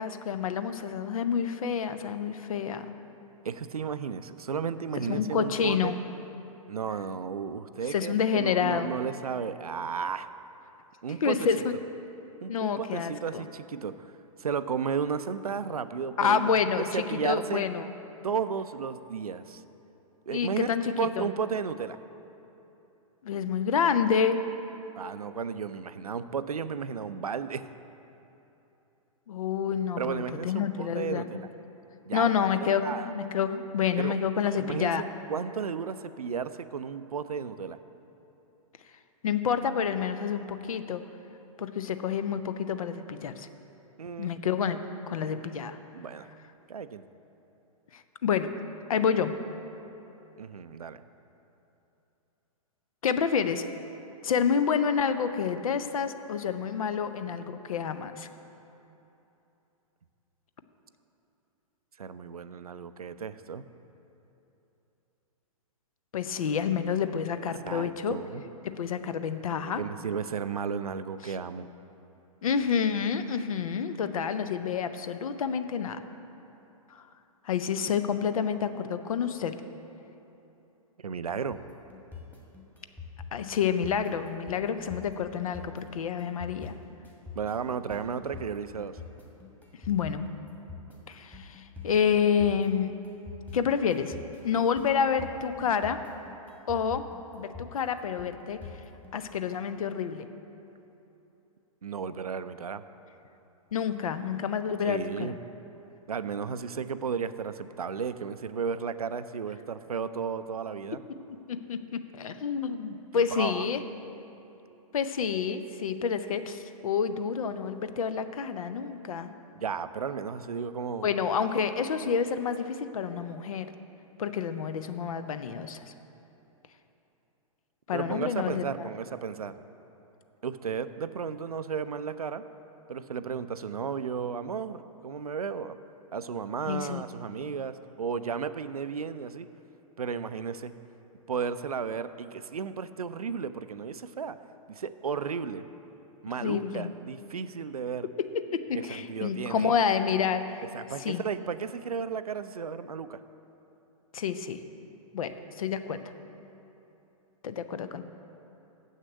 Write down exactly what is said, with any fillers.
asco, y además la mostaza sabe muy fea, sabe muy fea. Es que usted imagínese, solamente Es un imagínese un cochino, pollo. No, no, u- usted usted es un que, que no, no, degenerado. no le sabe. Ah, un Usted es un... potecito. Un, un No, qué potecito así asco. chiquito. Se lo come de una sentada rápido, pero Ah, tiene que bueno, chiquito, cepillarse bueno. todos los días. Eh, ¿Y qué tan Imagínate un pote, un chiquito? pote de Nutella. Pues es muy grande. Ah, no, cuando yo me imaginaba un pote, yo me imaginaba un balde. Uy, no, Pero pero bueno, un pote de imagínese un Nutella pote es de grande. Nutella. No, Ya, no, me quedo, me ah, quedo, bueno, me pero quedo con la imagínese cepillada. cuánto le dura cepillarse con un pote de Nutella. No importa, pero al menos hace un poquito, porque usted coge muy poquito para cepillarse. Me Mm, quedo con, el- con la cepillada. bueno, cada quien. Bueno, ahí voy yo. Ujú, dale. ¿Qué prefieres? ¿Ser muy bueno en algo que detestas o ser muy malo en algo que amas? Ser muy bueno en algo que detesto. Pues sí, al menos le puedes sacar provecho, Exacto. le puedes sacar ¿Qué me ventaja. sirve ser malo en algo que amo? Ujú, ujú, total, no sirve de absolutamente nada. Ahí sí estoy completamente de acuerdo con usted. ¡Qué milagro! Ay, sí, de milagro, milagro que estamos de acuerdo en algo, porque Ave María. Bueno, hágame otra, hágame otra que yo le hice dos. Bueno, eh, ¿qué prefieres? ¿No volver a ver tu cara o ver tu cara pero verte asquerosamente horrible? No volver a ver mi cara. Nunca, nunca más volver a ver tu cara. Sí. Al menos así sé que podría estar aceptable. ¿Qué me sirve ver la cara si voy a estar feo todo, toda la vida? Pues Oh, sí, pues sí, sí, pero es que, uy, duro, no volverte a ver la cara, nunca. ya, pero al menos así digo como... Bueno, aunque eso sí debe ser más difícil para una mujer, porque las mujeres somos más vanidosas. Para Pero un hombre póngase a no debe ser pensar, tan... póngase a pensar. Usted de pronto no se ve mal la cara, pero usted le pregunta a su novio, amor, ¿cómo me veo? A su mamá, Y a sus sí, amigas, o ya me peiné bien y así. Pero imagínese podérsela ver y que siempre esté horrible, porque no dice fea, dice horrible, maluca, horrible, difícil de ver. ¿Qué sentido incómoda tiene? de O sea, mirar. ¿para qué se, la- para qué se Sí, quiere ver la cara si se va a ver maluca? sí, sí. Bueno, estoy de acuerdo. Estoy de acuerdo con...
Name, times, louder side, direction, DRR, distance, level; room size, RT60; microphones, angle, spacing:
voice 1, 0.0-2.9 5.1-6.0 7.9-8.9 11.2-11.7 12.5-13.4 16.2-17.8 20.3-21.3 23.2-24.4 29.3-31.3 32.1-35.1 39.2-41.0 41.6-43.5 44.2-44.8 45.1-45.8 47.9-48.5 48.9-49.4 53.0-53.7 54.2-58.3 66.1-68.2 68.6-69.8 71.2-71.3 72.4-76.0 76.9-77.0 77.4-79.5 83.3-86.8 89.9-90.3 91.1-92.9 93.5-94.2 94.4-96.0 96.7-97.1 97.3-98.6 99.1-100.2 103.7-105.3 111.1-111.2 111.5-113.8 114.9-119.3 121.0-123.7 124.2-125.8 127.9-128.9 136.7-137.1 146.4-146.9 148.2-150.6 151.0-151.2 154.1-154.6 155.1-156.0 157.4-158.0, left 7 dB, 70° left, 11 dB, 0.6 m, -28 dB
voice 2, 3.4-5.9 6.7-10.3 11.0-11.5 12.4-14.1 14.4-16.5 16.8-17.6 18.2-19.6 20.3-22.0 25.0-27.7 30.0-31.5 32.1-32.3 32.6-33.1 34.0-34.1 34.5-34.9 35.3-37.8 44.0-44.3 45.9-46.3 46.7-47.0 50.4-51.0 62.0-63.6 67.6-68.4 69.6-71.7 81.0-81.6 87.4-89.0 101.8-102.8 104.8-105.4 106.1-111.0 113.1-113.7 119.6-121.1 127.9-129.6 130.4-132.4 132.9-135.8 136.1-139.5 140.0-140.7 141.3-144.4 144.7-145.7 146.2-148.1 148.7-149.8 150.7-153.2, right 6 dB, 90° right, 12 dB, 0.4 m, -33 dB
sound 1, 81.5-99.1, left 5 dB, 10° left, 1.6 m, -44 dB
7.4 x 6.4 x 7.9 m, 3.0 s
hypercardioid pair, 115°, 19 cm